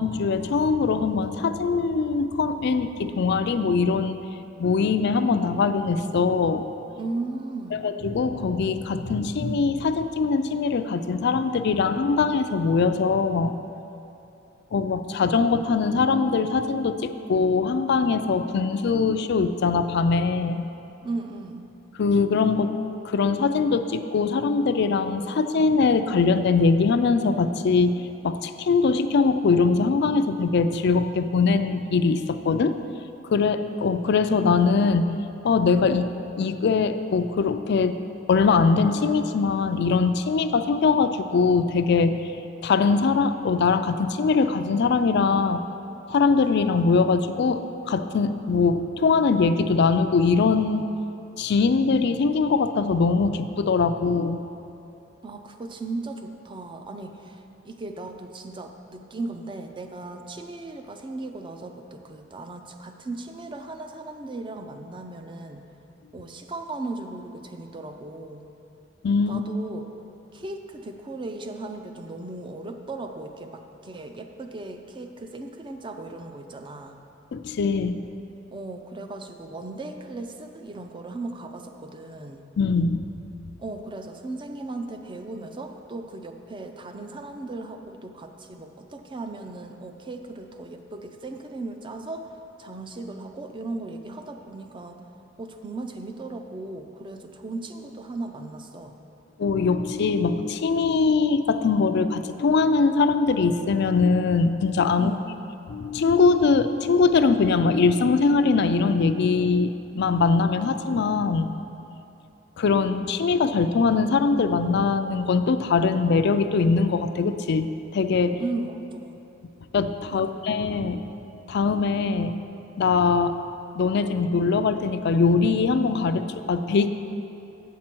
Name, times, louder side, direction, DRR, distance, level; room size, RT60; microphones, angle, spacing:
voice 1, 0.0-4.2 4.6-6.6 7.7-13.5 14.7-20.7 22.0-32.8 33.2-35.2 35.4-38.0 38.3-42.3 42.6-45.6 46.1-50.9 51.4-54.4 69.0-69.4 77.3-78.0 82.6-83.1 99.4-105.1 105.7-111.5 112.6-117.7 117.9-118.4 119.7-121.0 121.5-122.4 122.8-123.4 123.8-126.2 126.5-126.9, left 4 dB, 55° left, 10 dB, 0.4 m, -22 dB
voice 2, 7.0-7.8 21.0-21.7 55.2-65.6 66.1-68.5 69.3-69.8 70.3-77.0 78.5-82.5 83.6-92.3 92.6-95.0 95.4-98.9 104.9-105.4 118.4-119.2 120.1-120.3, right 2 dB, 25° right, 5 dB, 0.5 m, -36 dB
8.1 x 7.4 x 4.5 m, 2.8 s
head